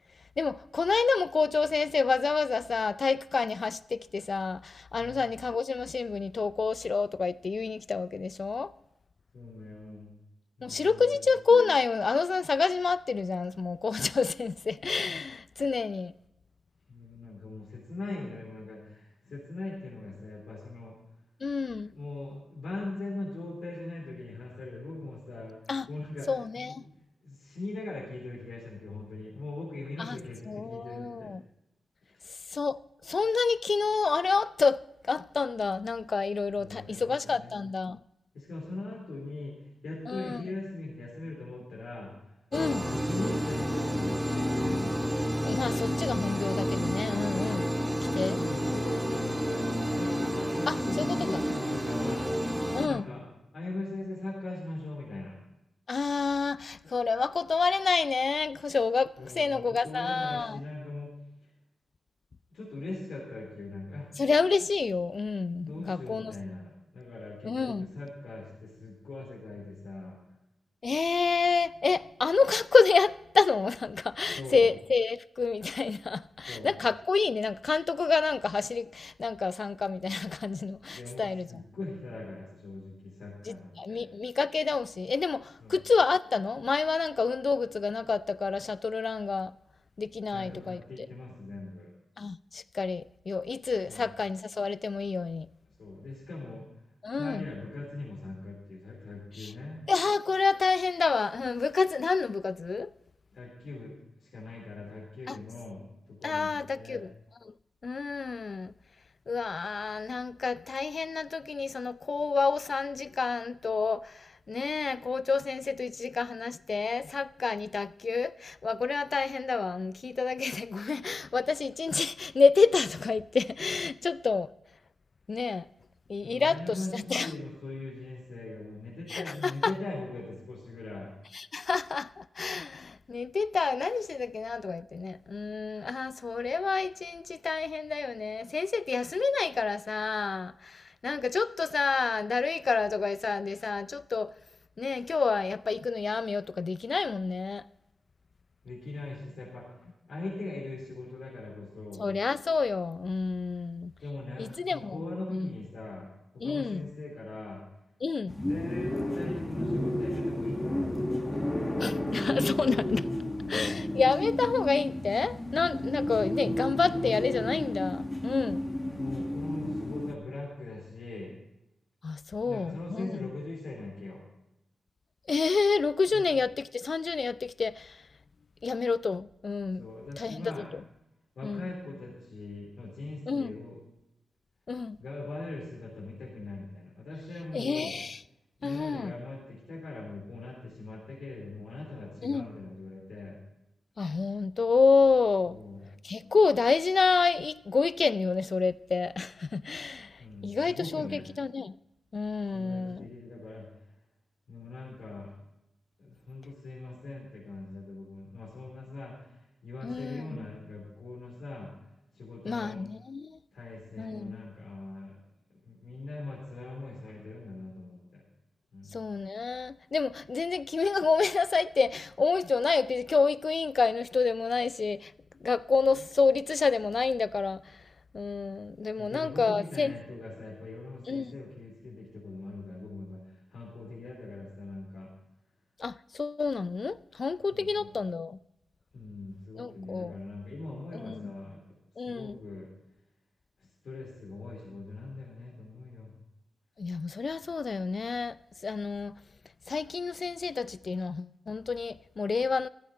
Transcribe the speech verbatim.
でも、この間も校長先生わざわざさ、体育館に走ってきてさ、あのさんに鹿児島新聞に投稿しろとか言って言いに来たわけでしょ。そうね。もう四六時中校内をあのさん探し回ってるじゃん、もう校長先生。常に。なんかもう切ないよね。なんか切ないっていうのがさ、やっぱその、うん。もう万全の状態じゃない時に話される。僕もさ、あ、もうなんかそうね。死にながら聞いてる気がしたんだけど、本当に。もう僕命あ、を削って聞いてるみたいな。そう。そ、そんなに昨日あれあった、あったんだ。なんかいろいろたそう忙しかったんだ。でしかもその後に、やっと昼うん。休みで休めると思ったら、うん。もう地味に来るんだよね。まあそっちが本業だけどね。うんうん。来て。あ、そういうことか。そう、なんうん。か、あやむ先生サッカーしましょうみたいな。ああ、これは断れないね。小学生の子が断れないし、さ。なんかもう、ちょっと嬉しかったわけよ。なんか、そりゃ嬉しいよ。うん。どうし学校の。ようみたいな。だから結局うん。サッカーしてすっごい汗かいてさ、えええ、あの格好でやったのなんか、制、そ制服みたいな。う、なんかそかっこいいね。なんか監督がなんか走り、なんか参加みたいな感じのう。いや、スタイルじゃん。すっごい下手だからさ、正直サッカーじ、なんて。見、見かけ倒し。え、でも、うん。靴はあったの？前はなんか運動靴がなかったからシャトルランができちゃんとないとか買っていって言って。ます、全部。あ、しっかりよ。いつサッカーに誘われてもいいように。そう。で、しかも、うん。帰りは部活にも参加っていう、さ卓球ね。いやー、これは大変だわ。うん、部活、何の部活？卓球部しかないから、卓球部のところに行っああー、卓球部。て、うん。うわー、なんか大変な時にその講話をさんじかんと、ねえ、校長先生といちじかん話して、サッカーに卓球わ、これは大変だわ。うん聞いただけでごめん。私一日寝てたとか言って、ちょっと、ねえ、イイラッとし羨まちゃった。しいよ、そういう人生が。もう寝てたい、寝てたい、僕だって少しぐらい。寝てた、何してたっけなとか言ってね。うーん、あー、それは一日大変だよね。先生って休めないからさ、なんかちょっとさ、だるいからとかでさ、でさ、ちょっと、ね、今日はやっぱ行くのやめようとかできないもんね。できないしさ、やっぱ相手がいる仕事だからこそ、そりゃそうよ。うーん。でもね、いつでも、講話の時うん、にさ、他の先うん、生から、うん。絶対この仕事やめた方がいいからって言われて、そうなんだ。やめた方がいいってなん、なんかね、頑張ってやれじゃないんだ。うん。もうこの仕事はブラックだし、あ、なんかそのそう。う先生ん。ろくじゅういっさいなわけよ。えー、ろくじゅうねんやってきて、さんじゅうねんやってきて、やめろと。うん。そう、だって大変だぞと。まあ、うん。若い子たちの人うん。生をうん。が奪われる姿を見たくないみたいな。私はえもうー、今まで頑うん。張ってきたからもうこうなってしまったけれども、あなたは違うみたいなうん。こと言われて、あ、本そ当。結構大事ないご意見よね、それって。う、う意ん、す外と衝ごくね、撃だね。う意外と衝ん。撃だから、もうなんか、ほんとすいませんって感じだと僕も、まあそんなさ、言わうせるようなん。学校のさ、仕事のまあね。体制もうん。なんか、あみんなまあ辛い思いされてるんだなと思って。うん。そうね。でも全然君がごめんなさいって思う必要ないよ。別に教育委員会の人でもないし、学校の創立者でもないんだから。うん。でもなだからんか、僕みたいなせん、人がさ、やっぱいろんなうん。先生を傷つけてきたこともあるから、僕もやっぱ反抗的だったからさ、なんか、あ、そうなの？反抗的だったんだ。うん、すごなんか、くね、だからなんか今思えばさ、うん。すごうん。くストレスが多い仕事なんだよねと思うよ。いや、もうそれはそうだよね。すあの、最近の先生たちっていうのは本当にもう令和の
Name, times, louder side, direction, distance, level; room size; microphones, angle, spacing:
voice 1, 0.4-8.7 10.6-16.1 21.4-21.9 25.7-25.9 26.3-26.8 30.0-30.2 30.5-31.4 32.3-38.0 40.1-40.4 42.5-42.8 45.4-47.7 48.1-48.4 50.7-51.4 52.7-53.1 55.9-60.6 64.2-66.3 67.4-67.9 70.8-81.6 83.5-89.5 90.0-90.8 92.2-95.5 97.0-97.5 99.3-99.5 99.9-102.9 105.3-105.4 106.2-107.1 107.4-107.5 107.8-108.7 109.3-124.5 125.3-125.7 126.1-127.3 129.1-129.7 131.3-144.3 144.8-147.6 152.0-153.9 154.4-155.0 155.3-155.5 156.4-156.9 158.0-158.4 161.8-163.1 163.5-168.7 172.0-173.3 175.3-178.0 178.6-179.9 180.2-180.8 181.4-181.7 183.3-183.5 184.7-185.0 187.5-188.2 188.6-189.1 192.2-192.5 194.0-195.6 196.0-201.7 202.1-203.1 209.8-210.5 212.4-213.4 214.0-214.4 218.9-225.1 225.4-227.6 228.1-230.0 231.1-231.3 235.8-238.4 239.6-240.1 240.9-241.3 242.0-242.4 246.8-248.4 248.6-249.1 249.7-252.7, left 4 dB, 55° left, 0.4 m, -29 dB
voice 2, 9.3-10.1 10.6-11.2 16.9-21.0 21.9-25.6 25.9-26.3 26.5-26.8 27.2-31.3 32.1-32.3 36.6-37.5 38.3-42.3 42.8-45.0 48.3-52.6 52.8-53.3 53.5-55.4 59.2-61.1 61.4-61.5 62.5-64.1 65.6-70.2 74.4-74.7 76.5-76.7 80.9-84.0 85.6-85.8 90.3-91.9 93.9-94.1 95.8-96.6 97.1-99.8 103.3-106.5 106.7-107.0 126.2-131.1 148.6-149.8 150.1-152.1 154.0-156.1 156.3-157.6 158.4-161.4 163.4-163.8 169.0-171.4 172.4-174.2 176.1-176.3 179.8-180.7 181.4-183.8 185.0-187.9 188.6-193.4 195.5-195.8 200.2-201.3 202.5-203.7 204.5-205.3 206.0-211.7 212.1-212.8 213.5-215.2 215.6-218.2 218.7-219.0 229.0-235.1 237.5-237.9 238.9-241.6 242.1-242.7 243.6-246.1, left 2 dB, 75° left, 3.9 m, -41 dB
sound 1, 42.5-52.9, equal, 10° right, 1.7 m, -30 dB
Wind in doorway, 158.3-170.1, left 1 dB, 15° left, 1.7 m, -32 dB
14.5 x 13.0 x 4.3 m
cardioid pair, 70°, 0 cm